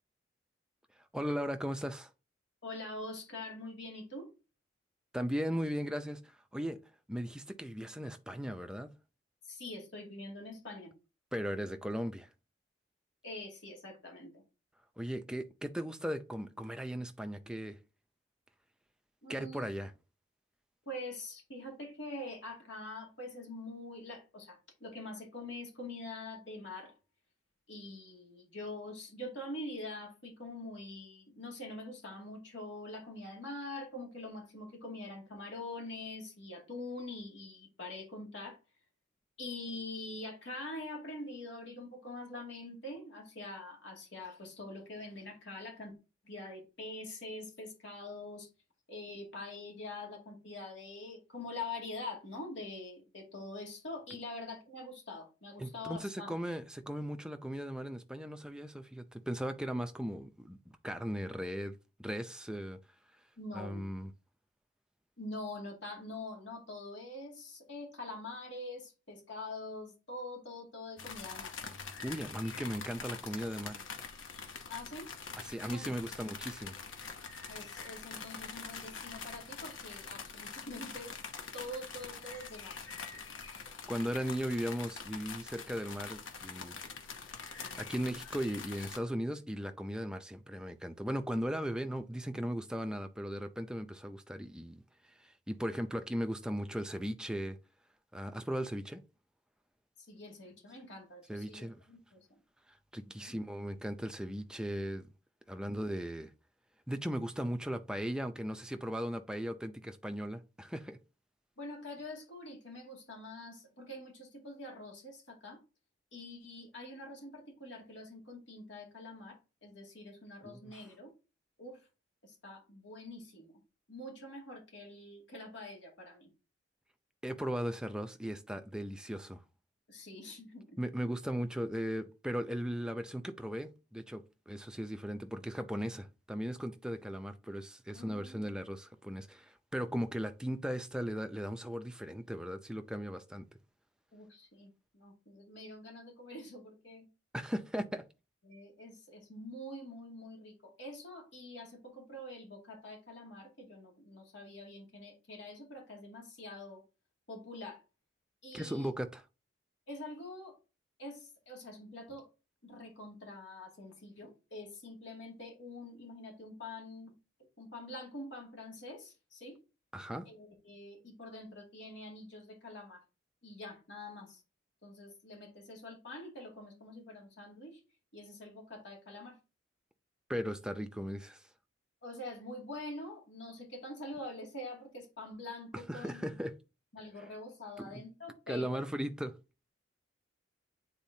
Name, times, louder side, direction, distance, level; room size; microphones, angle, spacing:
voice 1, 1.1-2.1 5.1-6.2 6.5-6.8 7.1-8.9 11.3-12.3 15.0-17.8 19.3-19.9 55.6-60.6 60.8-62.8 63.5-64.1 72.0-73.8 75.5-76.8 83.9-86.7 87.8-94.8 95.2-97.6 98.1-99.0 101.3-101.8 102.9-105.1 105.5-106.3 106.9-111.0 120.4-120.7 127.2-129.4 130.8-143.4 147.3-148.0 158.5-159.2 169.9-170.2 180.3-181.4 185.7-186.5 187.8-188.0 188.5-189.3, equal, 5° right, 0.5 m, -37 dB
voice 2, 2.6-4.3 9.4-10.9 13.2-14.4 19.2-19.7 20.9-26.9 27.7-38.6 39.4-45.9 46.2-48.5 48.9-56.6 63.4-63.8 65.2-71.6 74.7-75.1 75.4-76.0 77.5-81.1 81.5-82.8 100.0-102.4 103.0-103.3 111.6-115.6 116.1-121.1 121.6-121.8 122.2-123.6 123.9-126.3 129.9-130.8 137.9-138.5 144.1-147.1 148.4-156.8 157.3-157.8 158.4-158.9 159.9-160.6 161.0-162.3 162.6-167.1 167.6-169.6 170.3-173.0 173.4-174.4 174.8-177.8 178.1-179.4 182.0-186.3 186.9-188.8, left 2 dB, 70° left, 2.3 m, -45 dB
sound 1, 71.0-89.0, left 5 dB, 85° left, 0.9 m, -45 dB
8.8 x 4.1 x 2.7 m
head